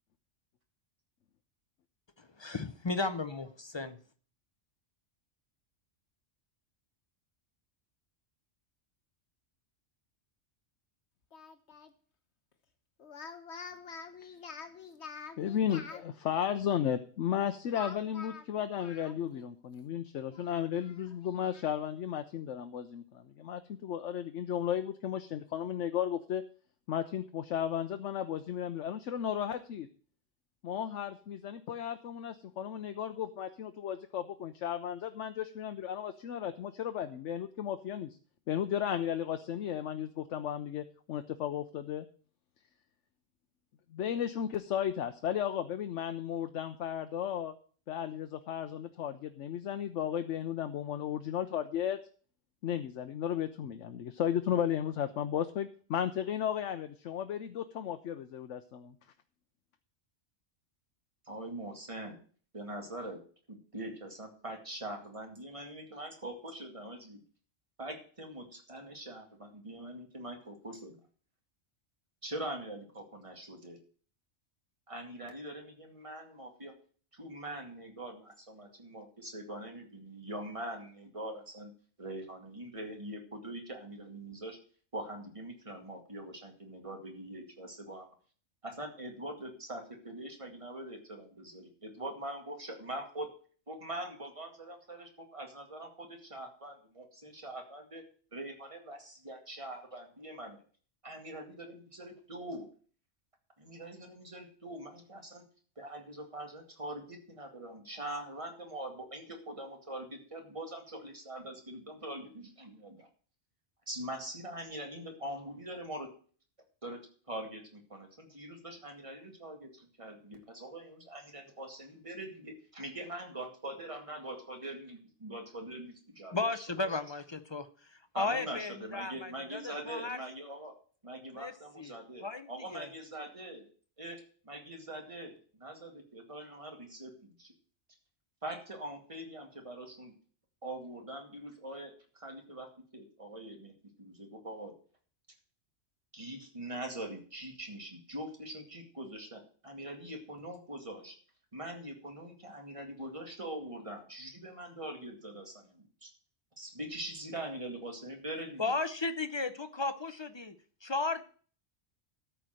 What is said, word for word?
میدم به محسن. ببین فرزانه، مسیر اول این بود که بعد امیرعلی رو بیرون کنیم. ببین چرا؟ چون امیرعلی روز میگه من از شهروندی متین دارم بازی میکنم دیگه. متین تو با... آره دیگه این جمله‌ای بود که ما شنیدیم. خانم نگار گفته متین تو شهروند زد من از بازی میرم بیرون. الان چرا ناراحتید؟ ما حرف میزنیم پای حرفمون هستیم. خانم نگار گفت متین رو تو بازی کاپو کنید، شهروند زد من جاش میرم بیرون. الان واسه چی ناراحتی؟ ما چرا بدیم؟ بهنود که مافیا نیست. بهنود یاره امیرعلی قاسمیه. من دیروز گفتم با هم دیگه اون اتفاق افتاده. بینشون که سایت هست. ولی آقا ببین من مردم فردا به علیرضا فرزانه تارگت نمیزنید، با آقای بهنود هم به عنوان اورجینال تارگت نمیزنید. اینا رو بهتون میگم دیگه. سایدتون رو ولی امروز حتما باز کنید. منطقی این آقای امیرعلی شما برید دو تا مافیا بذارید دستمون. آقای محسن به نظر تو دیگه اصلا فکت شهروندی من اینه که من کاپو شدم آجی. فکت متقن شهروندی من اینه که من کاپو شدم. چرا امیرعلی کاپو نشده؟ امیرعلی داره میگه من مافیا، تو من نگار مسامتی مافیا سگانه میبینی یا من نگار اصلا ریحانه؟ این ره یک و دویی که امیرعلی میذاش با هم دیگه میتونن مافیا باشن که نگار بگی یک و سه با هم. اصلا ادوارد سطح پلیش مگه نباید احترام بذاری؟ ادوارد من گفت ش... من خود گفت من با گان زدم سرش، گفت از نظرم خودش شهروند، محسن شهروند، ریحانه وصیت شهروندی منه. امیرعلی داره میذاره دو امیرعلی داره میذاره دو من که اصلا به علیرضا فرزانه تارگتی ندارم. شهروند ما با اینکه خودم رو تارگت کرد بازم چالش سر دست گرفتم تارگتش نمی‌کردم. از مسیر امیرعلی به آمبولی داره ما رو داره تارگت میکنه، چون دیروز داشت امیرعلی رو تارگت میکرد دیگه. پس آقا امروز امیرعلی قاسمی بره دیگه. میگه من گادفادرم. نه گادفادر گادفادر نیست دیگه. باشه ببر مایک تو. آقای نشده مگه مگه زده مگه آقا مگه وقتمو زده آقا مگه زده مگه زده نزده که تایم من ریست میشه. فکت آنفیری هم که براشون آوردم دیروز آقای خلیفه وقتی که آقای مهدی فیروزه گفت آقا گیف نذارید کیک میشید، جفتشون کیک گذاشتن. امیرعلی یک و نه گذاشت، من یک و نهی که امیرعلی گذاشت رو آوردم. چجوری به من تارگت زد اصلا؟ بکشید زیر امیرعلی قاسمی بره دیگه. باشه دیگه تو کاپو شدی. چهار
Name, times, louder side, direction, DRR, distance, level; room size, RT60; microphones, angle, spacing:
voice 1, 2.2-4.0 126.3-130.2 131.3-131.9 132.2-132.9 158.6-160.6 160.8-161.2, left 3 dB, 30° left, 11 dB, 0.5 m, -35 dB
Speech, 11.3-11.9 13.0-16.0 17.7-19.5 19.8-19.9 20.3-21.7, left 4 dB, 65° left, 1.4 m, -47 dB
voice 2, 15.4-26.4 26.9-29.9 30.6-38.2 38.5-42.1 43.9-47.5 47.9-52.0 52.6-58.9, left 9 dB, 85° left, 8 dB, 1.0 m, -34 dB
voice 3, 61.3-62.2 62.5-63.2 63.5-67.2 67.8-71.0 72.2-73.8 74.9-76.7 77.1-81.7 82.0-84.6 84.9-88.1 88.6-93.3 93.7-98.0 98.3-100.6 101.0-102.7 103.6-105.4 105.8-113.1 113.9-116.1 116.8-117.0 117.3-127.0 128.1-130.7 131.0-133.7 134.0-137.5 138.4-140.1 140.6-142.7 142.9-143.7 144.0-144.7 146.1-151.1 151.5-156.1 156.6-158.7, right 1 dB, 25° right, 2 dB, 2.2 m, -43 dB
13.5 x 4.6 x 7.6 m, 0.43 s
omnidirectional pair, 1.2 m